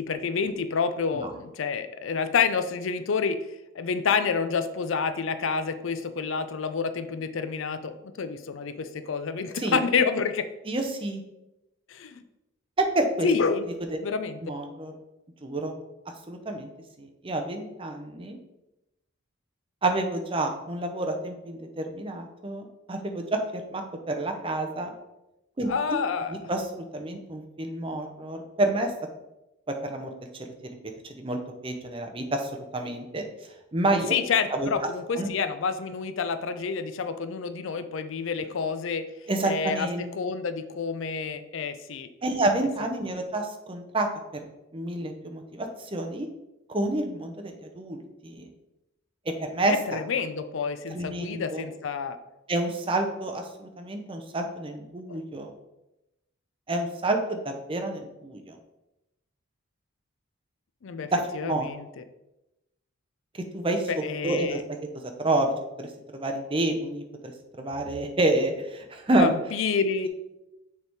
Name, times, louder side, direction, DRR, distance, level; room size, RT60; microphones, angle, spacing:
voice 1, 0.0-3.4 3.8-7.9 8.2-10.5 11.9-12.1 13.2-13.7 14.0-14.4 25.6-26.4 34.1-39.0 39.4-42.1 49.7-52.2 55.1-55.2 60.8-61.1 61.3-62.0 63.9-64.6 69.1-70.1, left 5 dB, 65° left, 10 dB, 0.4 m, -28 dB
voice 2, 10.7-11.2 12.8-13.3 14.4-14.9 15.4-15.8 16.3-16.7 17.0-18.4 19.8-24.9 25.6-26.0 26.3-28.9 29.7-30.1 30.4-30.8 31.1-33.2 33.7-34.1 34.5-34.7 35.1-35.3 39.3-40.1 42.2-44.1 44.7-46.3 46.7-48.5 49.3-50.0 50.9-51.6 52.5-55.5 56.7-58.6 61.1-61.7 63.5-64.6 64.9-65.9 66.1-67.3 67.6-69.3, right 2 dB, 25° right, 4 dB, 0.6 m, -29 dB
6.5 x 3.5 x 4.6 m, 0.93 s
head